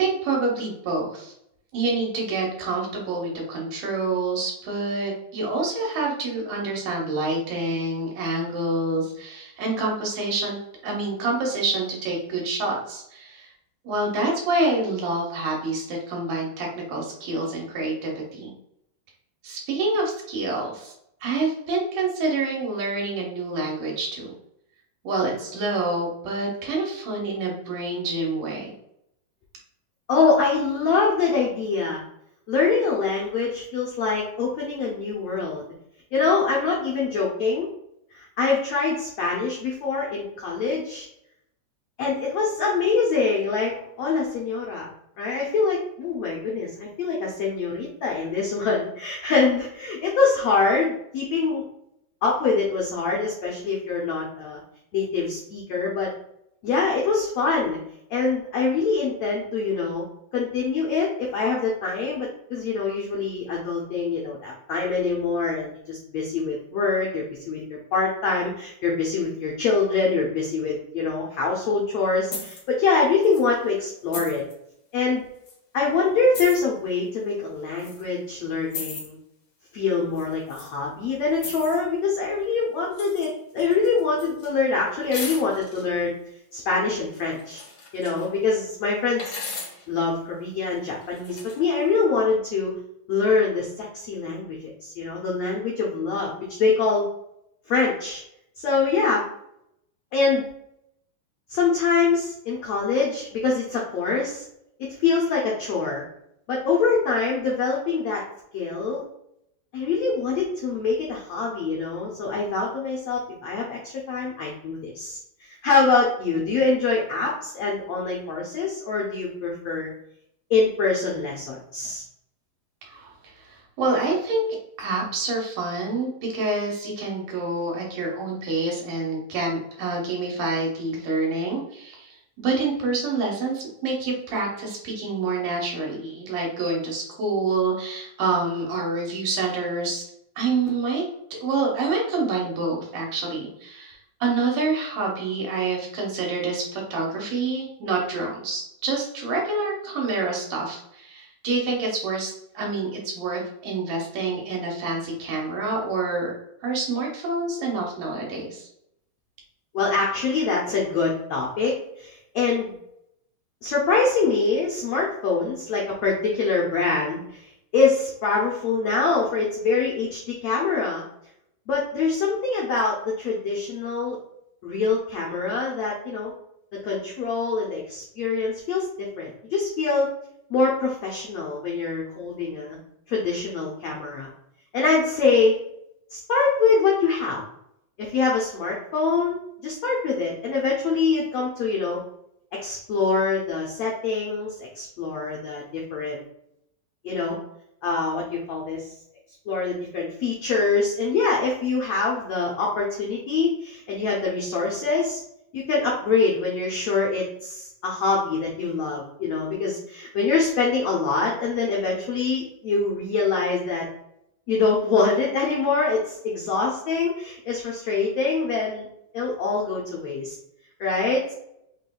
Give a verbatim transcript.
think probably both. You need to get comfortable with the controls, but you also have to understand lighting, angles, and composition, I mean composition to take good shots. Well, that's why I love hobbies that combine technical skills and creativity. Speaking of skills, I've been considering learning a new language too. Well, it's slow, but kind of fun in a brain gym way. Oh, I love that idea. Learning a language feels like opening a new world. You know, I'm not even joking. I've tried Spanish before in college, and it was amazing. Like, hola, señora. Right? I feel like, oh my goodness, I feel like a señorita in this one. And it was hard. Keeping up with it was hard, especially if you're not a native speaker. But yeah, it was fun. And I really intend to, you know, continue it if I have the time. But because, you know, usually adulting, you don't have time anymore and you're just busy with work, you're busy with your part time, you're busy with your children, you're busy with, you know, household chores. But yeah, I really want to explore it. And I wonder if there's a way to make a language learning feel more like a hobby than a chore because I really wanted it. I really wanted to learn, actually, I really wanted to learn Spanish and French, you know, because my friends love Korean, Japanese, but me, I really wanted to learn the sexy languages, you know, the language of love, which they call French. So yeah, and sometimes in college, because it's a course, it feels like a chore. But over time, developing that skill, I really wanted to make it a hobby, you know? So I vowed to myself, if I have extra time, I do this. How about you? Do you enjoy apps and online courses, or do you prefer in person lessons? Well, I think apps are fun because you can go at your own pace and gam- uh, gamify the learning. But in person lessons make you practice speaking more naturally, like going to school um, or review centers. I might, well, I might combine both actually. Another hobby I've considered is photography, not drones, just regular camera stuff. Do you think it's worth, I mean, it's worth investing in a fancy camera or are smartphones enough nowadays? Well, actually, that's a good topic. And surprisingly, smartphones, like a particular brand, is powerful now for its very H D camera. But there's something about the traditional real camera that, you know, the control and the experience feels different. You just feel more professional when you're holding a traditional camera. And I'd say start with what you have. If you have a smartphone, just start with it. And eventually you'd come to, you know, explore the settings, explore the different, you know, uh, what do you call this? Explore the different features. And yeah, if you have the opportunity and you have the resources, you can upgrade when you're sure it's a hobby that you love, you know, because when you're spending a lot and then eventually you realize that you don't want it anymore, it's exhausting, it's frustrating, then it'll all go to waste, right?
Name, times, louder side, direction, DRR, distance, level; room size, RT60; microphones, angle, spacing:
voice 1, 0.0-1.3 1.7-10.6 10.8-13.5 13.8-18.5 19.4-20.9 21.2-24.3 25.0-28.7 122.8-124.4 124.8-140.0 140.4-141.1 141.3-156.4 156.6-158.7, right 3 dB, 70° right, -2 dB, 2.4 m, -27 dB
voice 2, 30.1-32.0 32.5-35.6 36.1-37.7 38.1-41.1 42.0-44.9 45.2-51.6 52.2-54.6 54.9-56.1 56.6-57.8 58.1-60.0 60.3-74.4 74.9-75.2 75.7-79.2 79.7-86.1 86.5-87.6 87.9-89.4 89.9-92.8 93.1-96.3 96.6-97.0 97.7-98.2 98.6-99.2 100.1-100.4 101.5-104.4 104.8-106.0 106.5-108.2 108.5-109.0 109.7-119.9 120.5-122.0 159.7-162.7 163.6-171.0 171.7-174.2 174.6-176.3 176.7-180.1 180.5-182.8 183.1-184.3 184.7-185.6 186.1-187.4 188.0-192.0 192.6-196.2 197.0-197.4 197.8-198.9 199.5-205.2 205.5-213.9 214.5-218.9 219.1-220.3 220.8-221.3, left 4 dB, 90° left, -2 dB, 1.4 m, -24 dB
sound 1, 72.3-72.6 73.2-73.4 74.1-74.5 75.5-75.6 76.3-76.6 77.8-78.0 78.7-79.1 80.2-80.7 81.3-81.8 82.9-83.3 83.6-84.5 85.1-85.8 87.1-88.3 89.2-89.8 91.0-91.6, left 4 dB, 55° left, 1.7 m, -36 dB
5.9 x 3.2 x 2.2 m, 0.75 s
omnidirectional pair, 4.1 m